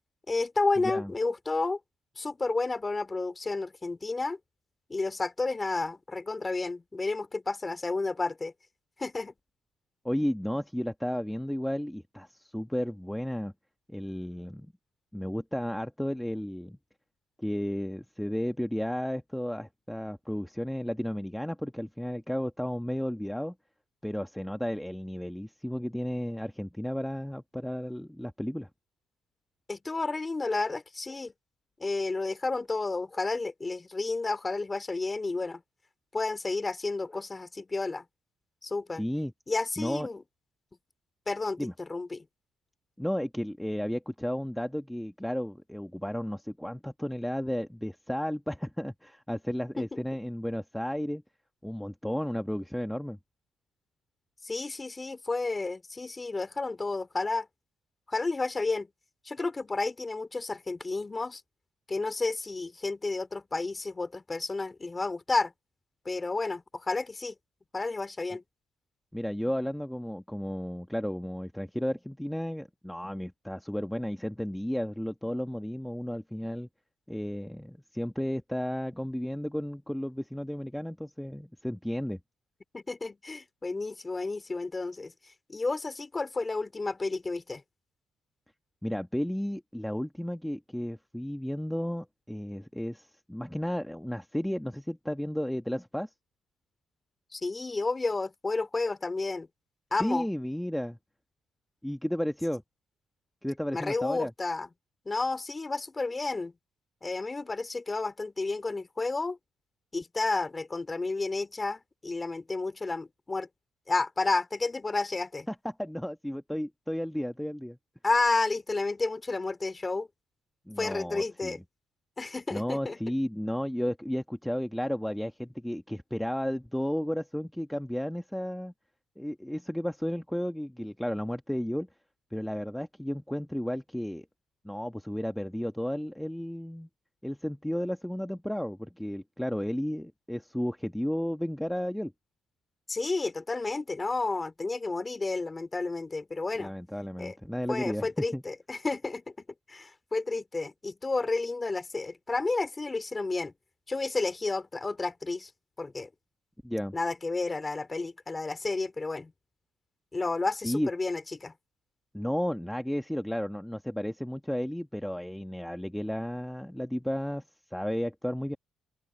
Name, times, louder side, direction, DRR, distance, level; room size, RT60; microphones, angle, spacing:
voice 1, 0.3-1.8 2.2-4.4 4.9-8.5 9.0-9.3 29.7-31.3 31.8-35.6 36.1-38.0 38.6-39.0 39.5-40.2 41.3-42.2 49.8-50.0 54.4-57.5 58.1-58.9 59.2-61.4 61.9-65.5 66.0-67.4 67.7-68.4 82.7-85.1 85.5-87.6 97.3-99.5 99.9-100.3 103.7-104.7 105.0-106.5 107.0-109.4 109.9-113.5 113.9-115.5 118.0-120.1 120.8-121.6 122.2-123.0 142.9-146.7 147.2-147.3 147.7-149.3 149.7-153.5 153.9-155.5 155.8-156.1 156.9-159.3 160.1-161.5, left 3 dB, 25° left, 3.2 m, -31 dB
voice 2, 10.0-13.5 13.9-14.7 15.1-16.8 17.4-23.5 24.0-28.7 38.9-39.3 39.8-40.1 41.6-41.7 43.0-51.2 51.6-53.2 69.1-76.7 77.1-82.2 88.8-96.1 100.0-101.0 101.8-102.6 103.4-104.3 115.5-117.8 120.7-121.6 122.5-128.7 129.2-131.9 132.3-134.2 134.6-136.9 137.2-142.1 146.6-148.4 156.6-157.0 160.6-160.9 162.1-167.4 167.7-168.6, equal, 5° left, 1.3 m, -33 dB
open air
cardioid pair, 90°, 0 cm